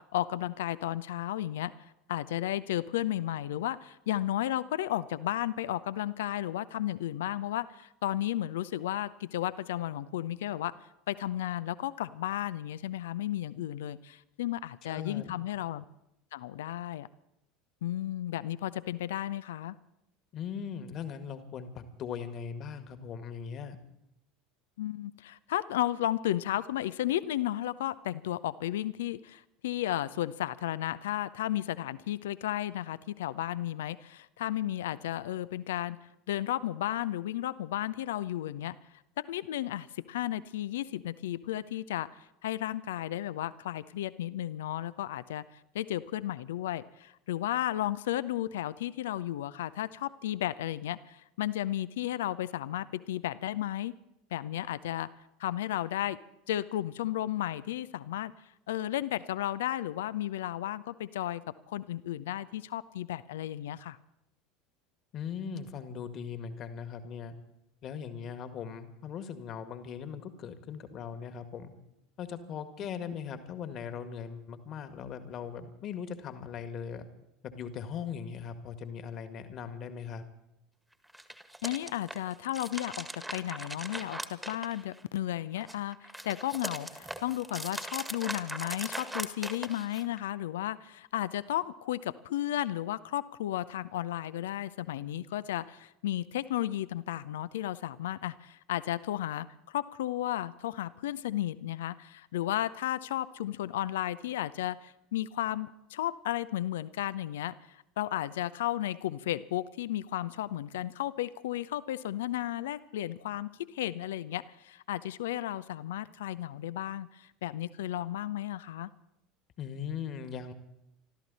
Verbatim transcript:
ออกกำลังกายตอนเช้า อย่างเงี้ย อาจจะได้เจอเพื่อนใหม่ ๆ หรือว่าอย่างน้อยเราก็ได้ออกจากบ้านไปออกกำลังกาย หรือว่าทำอย่างอื่นบ้าง เพราะว่าตอนนี้เหมือนรู้สึกว่า กิจวัตรประจำวันของคุณมีแค่แบบว่าไปทำงาน แล้วก็กลับบ้าน อย่างงี้ใช่ไหมคะ? ไม่มีอย่างอื่นเลย ซึ่งมันอาจใชจะ่ยิ่งทำให้เราครับ เหงาได้อะ อืม แบบนี้พอจะเป็นไปได้ไหมคะ? อืม ถ้างั้นเราควรปรับตัวยังไงบ้างครับผม อย่างเงี้ย? อืม ถ้าเราลองตื่นเช้าขึ้นมาอีกสักนิดหนึ่งเนาะ แล้วก็แต่งตัวออกไปวิ่งที่ ที่ เอ่อ สวนสาธารณะ ถ้า ถ้ามีสถานที่ใกล้ ๆ นะคะ ที่แถวบ้านมีไหม? ถ้าไม่มีอาจจะ เออ เป็นการเดินรอบหมู่บ้าน หรือวิ่งรอบหมู่บ้านที่เราอยู่ อย่างเงี้ย สักนิดหนึ่ง อะ สิบห้า นาที ยี่สิบ นาที เพื่อที่จะให้ร่างกายได้แบบว่าคลายเครียดนิดหนึ่งเนาะ แล้วก็อาจจะได้เจอเพื่อนใหม่ด้วย หรือว่าลองเซิร์ชดูแถวที่ที่เราอยู่อะค่ะ ถ้าชอบตีแบด อะไรอย่างเงี้ย มันจะมีที่ให้เราไปสามารถไปตีแบดได้ไหม? แบบเนี้ยอาจจะทำให้เราได้เจอกลุ่มชมรมใหม่ที่สามารถ เออ เล่นแบดกับเราได้ หรือว่ามีเวลาว่างก็ไปจอยน์กับคนอื่น ๆ ได้ที่ชอบตีแบด อะไรอย่างเงี้ยค่ะ อืม ฟังดูดีเหมือนกันนะครับเนี่ย แล้วอย่างเงี้ยครับผม ความรู้สึกเหงาบางทีเนี่ยมันก็เกิดขึ้นกับเราเนี่ยครับผม เราจะพอแก้ได้ไหมครับ? ถ้าวันไหนเราเหนื่อยมาก ๆ แล้วแบบเราแบบไม่รู้จะทำอะไรเลยอะ แบบอยู่แต่ห้อง อย่างเงี้ยครับ พอจะมีอะไรแนะนำได้ไหมครับ? อันนี้อาจจะ ถ้าเราไม่อยากออกจากไปไหนเนาะ ไม่อยากออกจากบ้าน จะเหนื่อย อย่างเงี้ย อา แต่ก็เหงา ต้องดูก่อนว่าชอบดูหนังไหม? ชอบดูซีรีส์ไหม? นะคะ หรือว่าอาจจะต้องคุยกับเพื่อน หรือว่าครอบครัวทางออนไลน์ก็ได้ สมัยนี้ก็จะมีเทคโนโลยีต่าง ๆ เนาะ ที่เราสามารถ อะ อาจจะโทรหาครอบครัว โทรหาเพื่อนสนิทนะคะ หรือว่าถ้าชอบชุมชนออนไลน์ที่อาจจะมีความชอบอะไรเหมือน ๆ กัน อย่างเงี้ย เราอาจจะเข้าในกลุ่มเฟซบุ๊กที่มีความชอบเหมือนกัน เข้าไปคุย เข้าไปสนทนา แลกเปลี่ยนความคิดเห็น อะไรอย่างเงี้ย อาจจะช่วยให้เราสามารถคลายเหงาได้บ้าง แบบนี้เคยลองบ้างไหมอะคะ? อืม ยัง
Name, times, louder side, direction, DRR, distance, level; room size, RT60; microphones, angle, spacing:
voice 1, 0.0-1.7 2.1-10.7 11.1-15.8 16.3-17.1 17.8-19.8 24.8-36.0 36.3-38.8 39.2-53.9 54.3-55.1 55.4-56.2 56.5-58.3 58.7-64.0 72.8-72.9 81.6-118.9, left 13 dB, 65° left, 17 dB, 0.6 m, -33 dB
voice 2, 14.9-15.3 20.3-23.8 65.1-67.3 67.8-71.7 72.2-77.1 77.4-80.2 119.6-120.5, left 7 dB, 40° left, 9 dB, 1.8 m, -39 dB
sound 1, 81.0-85.2 85.6-90.2, right 1 dB, 5° right, 1.5 m, -40 dB
26.0 x 13.5 x 4.1 m, 0.84 s
figure-of-eight pair, 70°, 0 cm